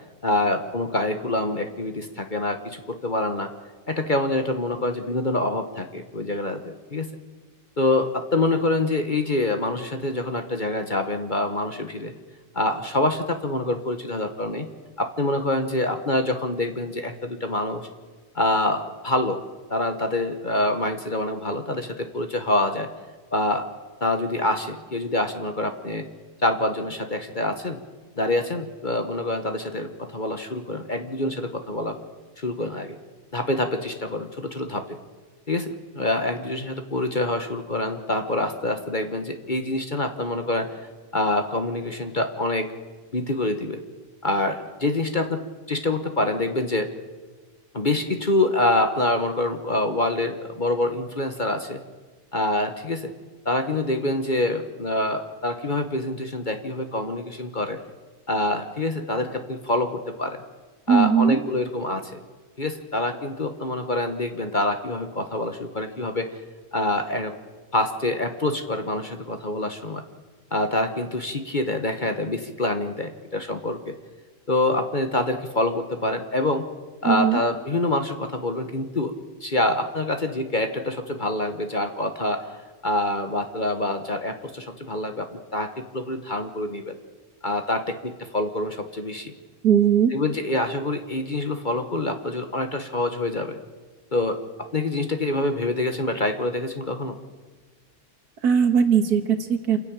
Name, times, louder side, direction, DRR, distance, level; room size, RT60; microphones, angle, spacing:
voice 1, 0.2-3.5 3.9-7.1 7.8-12.1 12.5-14.7 15.0-17.9 18.3-19.4 19.7-22.9 23.3-23.7 24.0-26.1 26.4-27.8 28.1-32.0 32.4-33.0 33.3-35.0 35.5-42.7 43.1-43.8 44.2-45.4 45.7-46.9 47.7-51.8 52.3-53.1 53.4-57.8 58.3-60.4 60.9-62.2 62.6-66.4 66.7-67.3 67.7-70.0 70.5-73.9 74.5-76.6 77.0-79.1 79.4-86.9 87.4-89.3 90.1-93.6 94.1-97.2, left 2 dB, 30° left, 6 dB, 1.2 m, -26 dB
voice 2, 60.9-61.4 77.0-77.4 89.6-90.1 98.4-99.8, right 7 dB, 70° right, 8 dB, 1.9 m, -19 dB
28.0 x 11.0 x 8.8 m, 1.3 s
omnidirectional pair, 1.7 m